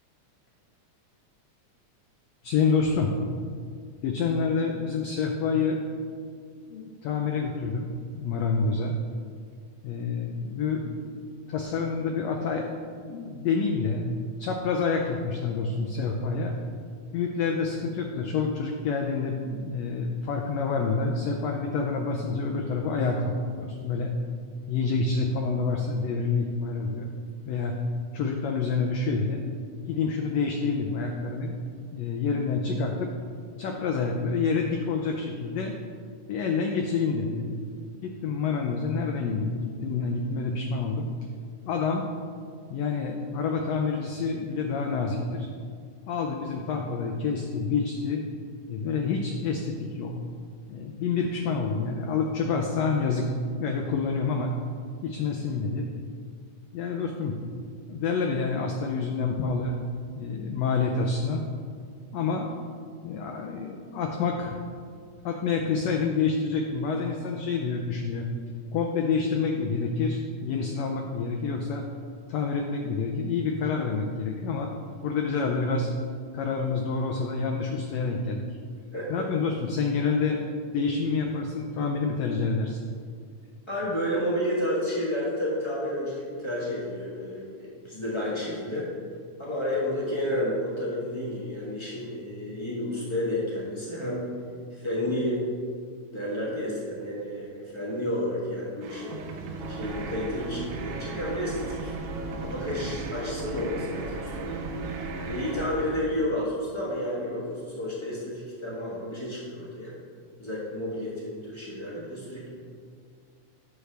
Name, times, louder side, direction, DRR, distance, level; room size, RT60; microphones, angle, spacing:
voice 1, 2.4-3.1 4.0-5.8 6.6-7.9 8.1-9.0 9.8-11.2 11.5-12.7 13.0-14.0 14.4-16.5 17.1-24.1 24.7-27.1 27.5-27.8 28.1-29.4 29.9-31.6 31.9-33.1 33.6-35.7 36.3-37.6 38.0-41.1 41.6-42.0 42.7-45.5 46.1-48.2 48.7-50.1 50.7-53.3 53.6-54.5 55.0-55.9 56.7-57.4 57.9-59.8 60.2-61.4 62.1-62.5 63.0-64.6 65.2-68.3 68.7-71.9 72.3-74.7 75.0-75.9 76.3-78.5 79.1-80.4 80.7-82.8, left 4 dB, 80° left, 1 dB, 1.5 m, -28 dB
voice 2, 78.9-79.3 83.7-88.9 89.4-94.3 94.7-95.4 96.1-99.2 99.7-101.9 102.4-104.6 105.2-109.9 110.4-112.5, left 1 dB, 25° left, -7 dB, 0.5 m, -31 dB
sound 1, 98.8-106.5, right 4 dB, 80° right, 2.2 m, -38 dB
sound 2, 99.6-106.1, right 2 dB, 65° right, 1.7 m, -38 dB
9.5 x 6.4 x 3.3 m, 2.1 s
omnidirectional pair, 3.6 m